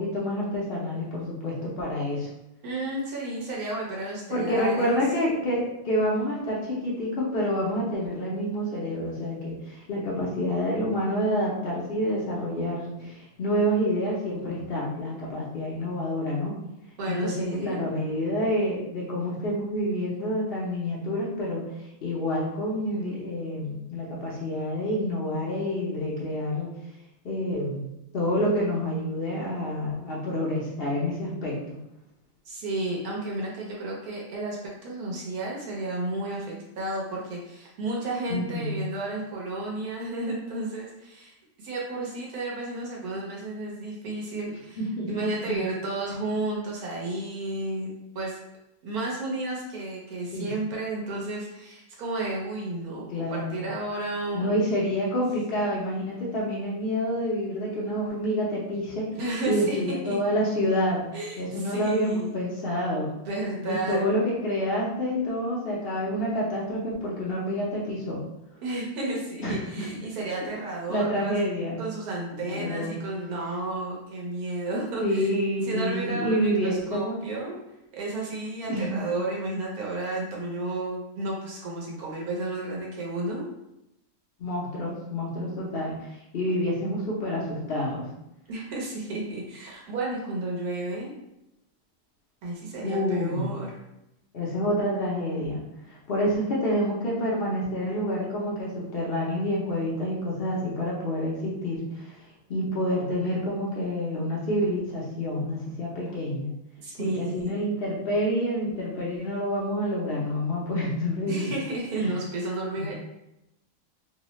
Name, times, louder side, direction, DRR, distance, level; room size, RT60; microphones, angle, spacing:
voice 1, 0.0-2.3 4.3-16.5 17.1-21.7 22.0-26.7 27.2-27.9 28.1-31.8 38.3-38.8 44.8-45.6 50.3-50.5 53.1-53.7 54.3-59.1 59.5-61.0 61.4-63.1 63.6-68.2 69.4-69.9 70.9-71.8 72.3-72.9 75.0-77.2 78.7-79.0 84.4-86.0 86.3-88.1 92.8-93.6 94.3-95.6 95.9-102.2 102.5-106.5 107.0-111.6 112.0-112.1 112.8-112.9, equal, 60° left, -5 dB, 0.6 m, -28 dB
voice 2, 2.6-5.0 17.0-17.8 32.4-44.8 45.1-48.4 48.8-54.6 59.1-60.2 61.1-62.3 63.3-64.1 68.6-71.4 71.8-75.3 75.7-77.6 77.9-83.5 88.5-91.1 92.4-93.7 106.8-107.7 111.3-112.9, right 2 dB, 75° right, -3 dB, 1.3 m, -32 dB
3.0 x 2.0 x 3.0 m, 0.87 s
omnidirectional pair, 1.6 m